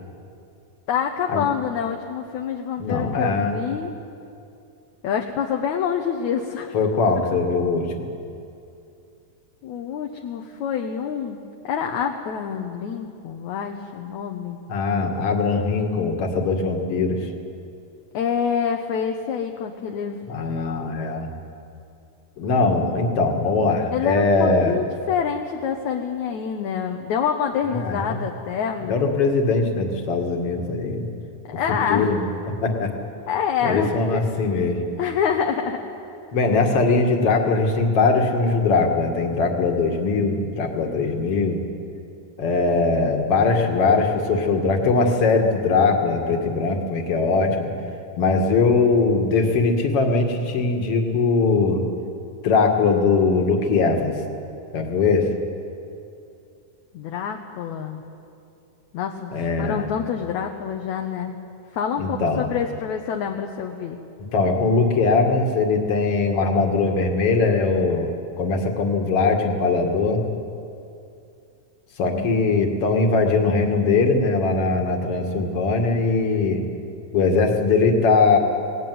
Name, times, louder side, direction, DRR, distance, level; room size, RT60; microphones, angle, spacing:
voice 1, 0.9-3.9 5.0-6.7 9.6-11.4 11.6-14.6 18.1-20.2 23.9-29.0 31.6-32.2 33.3-34.2 35.0-35.8 56.9-58.0 58.9-59.3 59.6-61.3 61.7-64.0 72.0-72.6, left 7 dB, 65° left, 3 dB, 2.2 m, -26 dB
voice 2, 2.8-3.5 6.7-8.0 14.7-17.3 20.3-21.3 22.4-24.8 27.7-28.2 28.8-31.0 31.7-32.3 32.6-32.9 33.6-34.8 36.3-41.6 42.4-47.7 48.2-51.8 52.4-54.1 54.7-55.3 59.3-59.9 62.0-62.5 64.3-70.2 72.0-76.7 77.1-78.4, left 4 dB, 45° left, 3 dB, 2.7 m, -21 dB
23.0 x 18.5 x 9.4 m, 2.6 s
omnidirectional pair, 4.0 m